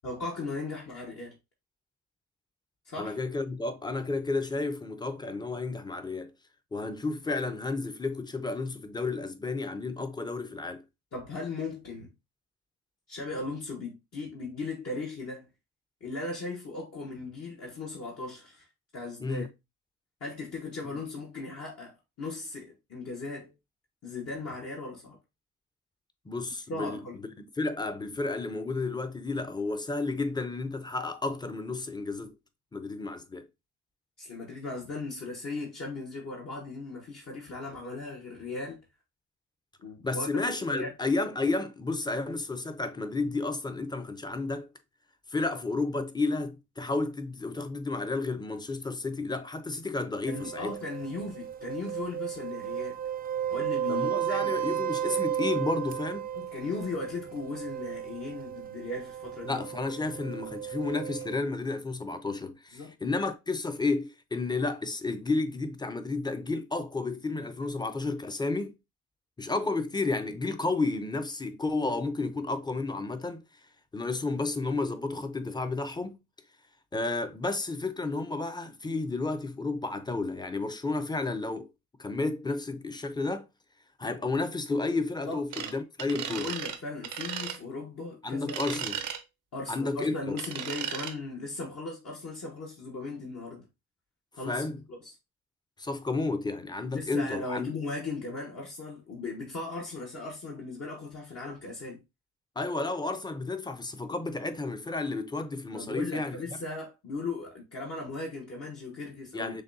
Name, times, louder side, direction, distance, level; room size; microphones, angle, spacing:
voice 1, 0.0-1.3 2.8-3.2 11.1-12.1 13.1-15.5 16.0-18.7 18.9-19.5 20.2-23.5 24.0-25.2 26.7-27.2 34.2-38.8 39.8-40.9 50.3-53.0 53.5-55.2 56.3-59.6 62.7-62.9 85.2-85.4 86.0-88.8 89.5-93.7 94.4-95.1 96.9-102.0 105.7-109.6, left 3 dB, 55° left, 1.2 m, -38 dB
voice 2, 3.0-6.3 6.7-10.8 19.2-19.5 20.9-21.0 26.3-27.3 27.6-32.3 32.7-33.5 40.0-44.7 45.3-50.7 53.9-56.3 59.4-68.8 69.4-73.4 73.9-76.2 76.9-81.7 82.0-83.5 84.0-86.5 88.2-89.0 89.7-90.4 94.4-94.8 95.8-97.7 102.6-106.6 109.3-109.6, left 3 dB, 15° left, 0.6 m, -32 dB
sound 1, 50.3-61.3, right 10 dB, 30° right, 0.4 m, -34 dB
Glass Washboard, 85.5-85.7 86.0-86.8 87.0-87.6 88.5-89.2 90.4-91.1, right 9 dB, 85° right, 0.7 m, -35 dB
6.4 x 2.3 x 2.5 m
cardioid pair, 85°, 30 cm